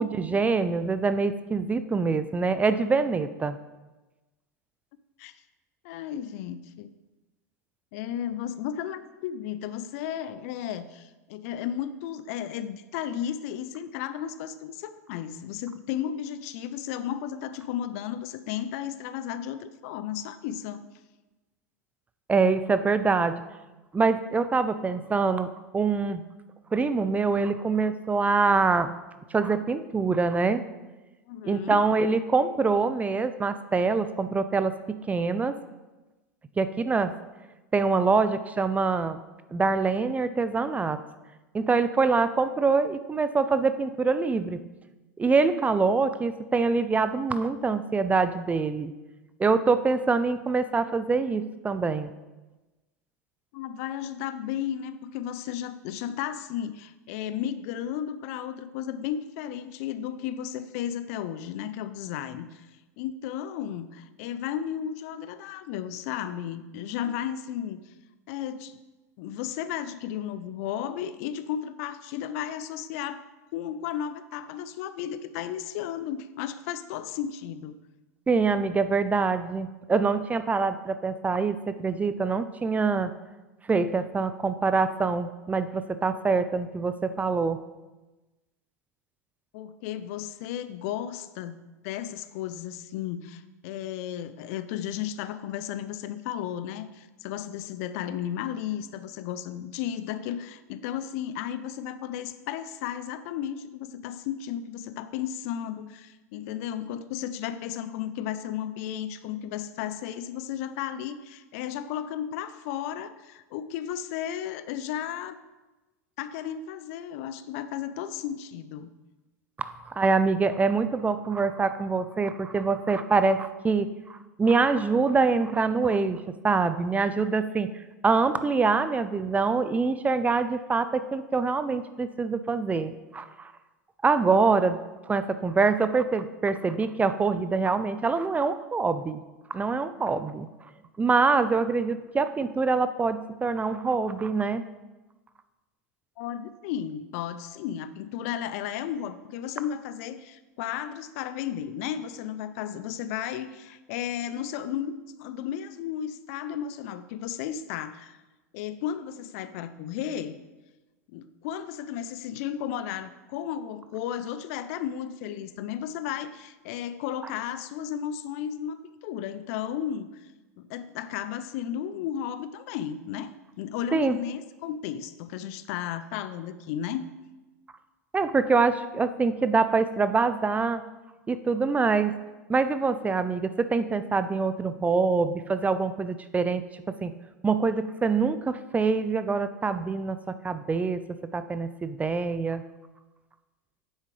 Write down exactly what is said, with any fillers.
O de Gêmeos, às vezes é meio esquisito mesmo, né, é de Veneta. Ai, gente, é, você você não é esquisita, você é é é é muito, é é detalhista e centrada nas coisas que você faz. Você tem um objetivo, se alguma coisa está te incomodando, você tenta extravasar de outra forma, só isso. É, isso é verdade. Mas eu estava pensando, um primo meu, ele começou a fazer pintura, né? Então Uhum. ele comprou mesmo as telas, comprou telas pequenas, que aqui na, tem uma loja que chama Darlene Artesanatos. Então ele foi lá, comprou e começou a fazer pintura livre. E ele falou que isso tem aliviado muito a ansiedade dele. Eu estou pensando em começar a fazer isso também. Ah, vai ajudar bem, né, porque você já já está, assim, eh, migrando para outra coisa bem diferente do que você fez até hoje, né, que é o design. Então, eh, vai unir o útil ao agradável, sabe. Já vai, assim, eh, te você vai adquirir um novo hobby e, de contrapartida, vai associar com com a nova etapa da sua vida que está iniciando. Acho que faz todo sentido. Sim, amiga, é verdade. Eu não tinha parado para pensar isso, você acredita? Eu não tinha feito essa comparação, mas você está certa no que você falou. Porque você gosta dessas coisas, assim, eh eh, outro dia a gente estava conversando e você me falou, né, você gosta desse detalhe minimalista, você gosta disso, daquilo, então, assim, aí você vai poder expressar exatamente o que você está sentindo, o que você está pensando, entendeu. Enquanto você estiver pensando como que vai ser um ambiente, como que vai se vai ser isso, você já está ali, eh, já colocando para fora o que você já está querendo fazer, eu acho que vai fazer todo sentido. Ai, amiga, é muito bom conversar com você, porque você parece que me ajuda a entrar no eixo, sabe? Me ajuda, assim, a ampliar minha visão e enxergar de fato aquilo que eu realmente preciso fazer. Agora, com essa conversa, eu perce- percebi que a corrida realmente ela não é um hobby, não é um hobby. Mas eu acredito que a pintura ela pode se tornar um hobby, né? Pode sim, pode sim. A pintura ela ela é um hobby, porque você não vai fazer quadros para vender, né, você não vai fazer você vai, eh, no seu no mesmo do mesmo estado emocional que você está, eh, quando você sai para correr, quando você também se sentir incomodado com alguma coisa ou estiver até muito feliz também, você vai, eh, colocar as suas emoções numa pintura, então, eh, acaba sendo um hobby também, né, olhando Sim, nesse contexto que a gente está falando aqui, né. é, porque eu acho, assim, que dá para extravasar e tudo mais. Mas e você, amiga? Você tem pensado em outro hobby, fazer alguma coisa diferente? Tipo assim, uma coisa que você nunca fez e agora tá vindo na sua cabeça, você tá tendo essa ideia?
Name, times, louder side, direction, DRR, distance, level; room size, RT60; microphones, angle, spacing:
voice 1, 0.0-3.6 22.3-23.3 23.9-25.5 25.7-26.2 26.7-28.9 29.3-30.6 31.4-34.7 35.1-35.5 36.6-37.1 37.7-39.2 39.5-41.0 41.5-44.6 45.2-48.9 49.4-52.1 78.3-83.1 83.7-87.6 119.6-127.7 128.0-133.5 134.0-134.8 135.1-139.2 139.5-140.5 141.0-144.6 173.9-174.2 178.1-180.8 181.3-182.1 182.5-186.6 187.0-187.1 187.4-191.0 191.3-192.6, right 4 dB, 15° right, 12 dB, 0.5 m, -25 dB
voice 2, 5.8-6.9 7.9-20.9 31.3-31.8 53.5-62.7 63.0-67.9 68.3-68.8 69.2-73.2 73.5-77.8 89.5-115.4 116.2-118.9 146.2-154.9 155.2-158.2 158.5-160.4 161.1-168.8 169.0-170.1 170.6-173.3 173.6-177.1, left 10 dB, 55° left, 13 dB, 0.5 m, -34 dB
9.5 x 7.3 x 3.3 m, 1.1 s
hypercardioid pair, 90°, 9 cm